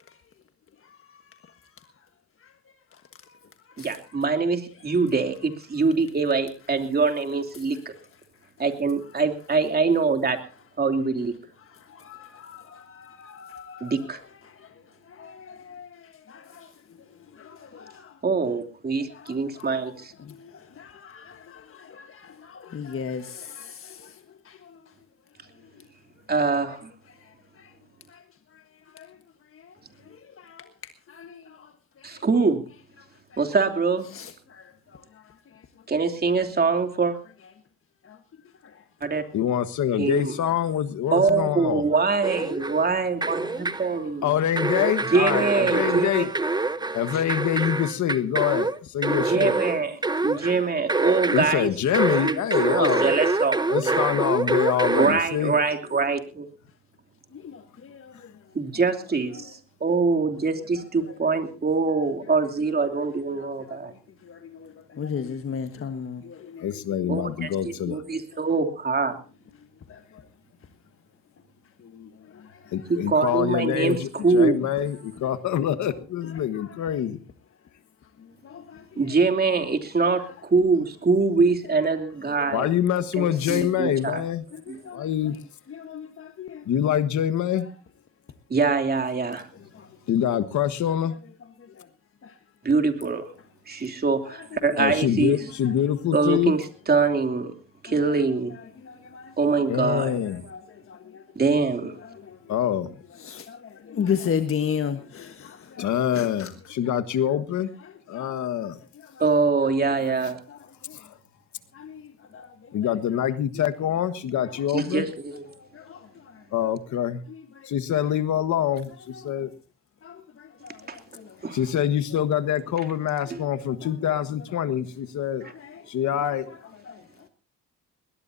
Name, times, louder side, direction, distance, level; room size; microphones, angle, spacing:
voice 1, 3.8-7.9 8.6-10.4 10.8-11.4 13.8-14.2 18.2-20.1 26.3-26.8 32.0-32.7 33.4-34.1 35.9-37.1 39.0-39.2 40.0-40.3 41.1-44.3 45.1-46.3 49.1-51.7 52.2-52.3 52.7-54.0 54.9-56.5 58.5-63.9 67.1-69.2 72.9-74.7 79.0-82.8 83.2-84.2 84.7-84.8 88.5-89.5 92.6-93.3 93.7-95.5 96.1-97.5 97.8-98.5 99.4-100.1 101.3-102.0 109.2-110.4 114.7-115.4 120.9-121.0 121.4-121.6 123.3-123.4, right 4 dB, 30° right, 3.0 m, -24 dB
voice 2, 12.0-13.9 15.2-15.9 16.3-16.6 17.4-17.9 19.3-19.4 20.8-21.3 22.0-22.1 22.5-23.7 31.2-31.3 34.1-34.3 41.2-41.4 41.7-42.0 43.4-43.5 47.2-47.3 50.3-50.4 51.9-52.0 59.3-59.4 61.3-61.4 64.4-64.6 65.0-66.6 67.0-67.1 74.3-74.4 76.8-77.0 78.5-78.6 80.0-80.3 81.5-81.6 83.4-83.6 84.5-84.6 84.9-85.0 85.7-86.6 94.3-94.8 96.2-96.3 98.5-98.6 99.1-99.2 100.5-100.6 102.0-102.1 103.2-103.6 103.9-105.6 106.1-106.5 111.8-112.0 112.3-112.5 114.3-114.5 115.9-116.0 117.3-117.4 119.1-119.2 120.0-120.1 123.1-123.2 123.5-123.9 124.5-124.6 125.6-125.8 126.5-126.6, left 7 dB, 45° left, 1.4 m, -33 dB
voice 3, 39.3-41.8 44.2-46.3 46.9-49.5 51.3-53.1 53.7-55.5 66.6-68.0 72.7-77.2 82.5-84.4 84.9-85.4 86.6-87.7 90.1-91.2 94.8-96.5 99.7-100.4 102.5-102.9 105.8-107.7 108.1-108.8 111.0-111.1 112.7-115.1 116.5-117.2 117.6-119.5 121.5-125.4 125.9-126.5, left 10 dB, 75° left, 1.5 m, -25 dB
sound 1, 42.2-42.9 43.2-43.9 44.6-51.6 51.9-55.2, right 3 dB, 15° right, 0.8 m, -26 dB
20.5 x 19.0 x 2.7 m
cardioid pair, 90°, 30 cm